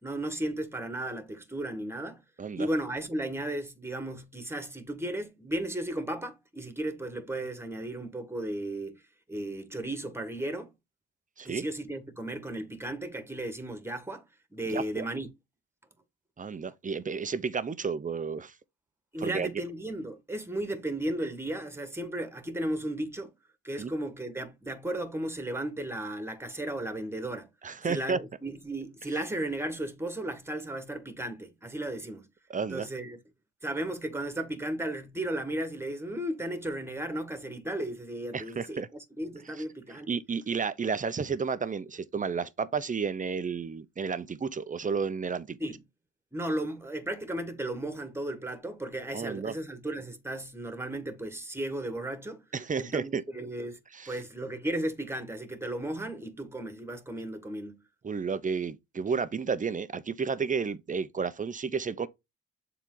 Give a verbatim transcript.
no, no sientes para nada la textura ni nada. Y Anda. bueno, a eso le añades, digamos, quizás si tú quieres, viene sí o sí con papa, y si quieres, pues le puedes añadir un poco de eh, chorizo parrillero, que sí o ¿Sí? sí tienes que comer con el picante, que aquí le decimos yahua, de, de Yahua. maní. Anda. Y e- ese pica mucho, por- Y mira, porque aquí. dependiendo, es muy dependiendo el día, o sea, siempre, aquí tenemos un dicho que es ¿Mm? como que de, a- de acuerdo a cómo se levante la, la casera o la vendedora. Si la, si, si- si la hace renegar su esposo, la salsa va a estar picante, así lo decimos. Anda. Entonces, sabemos que cuando está picante, al tiro la miras y le dices, "Mm, te han hecho renegar, ¿no, caserita?" Le dices, y ella te dice, sí, caserita, está bien picante. Y, y- y la, y la salsa se toma también, se toman las papas y en el, en el anticucho, o solo en el anticucho. Sí. No, lo, eh, prácticamente te lo mojan todo el plato, porque a, esa- a Anda. esas alturas estás normalmente pues ciego de borracho, entonces pues lo que quieres es picante, así que te lo mojan y tú comes y vas comiendo y comiendo. Lo que qué buena pinta tiene. ¿Eh? Aquí fíjate que el, el corazón sí que se come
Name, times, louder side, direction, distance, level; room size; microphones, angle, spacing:
voice 1, 0.0-2.2 2.5-9.0 9.3-10.7 11.4-14.2 14.5-15.3 19.1-23.3 23.6-27.5 27.8-32.3 32.7-33.2 33.6-38.8 39.2-40.1 45.6-45.8 46.3-52.4 52.8-53.8 54.1-57.8, right 1 dB, 10° right, 1.8 m, -35 dB
voice 2, 14.7-15.0 16.4-18.5 19.2-19.5 23.8-23.9 27.6-28.2 32.5-32.9 38.3-38.9 40.1-45.6 49.1-49.5 52.5-53.2 53.9-54.2 58.0-62.1, right 5 dB, 25° right, 0.8 m, -32 dB
7.3 x 4.0 x 3.9 m
cardioid pair, 90°, 30 cm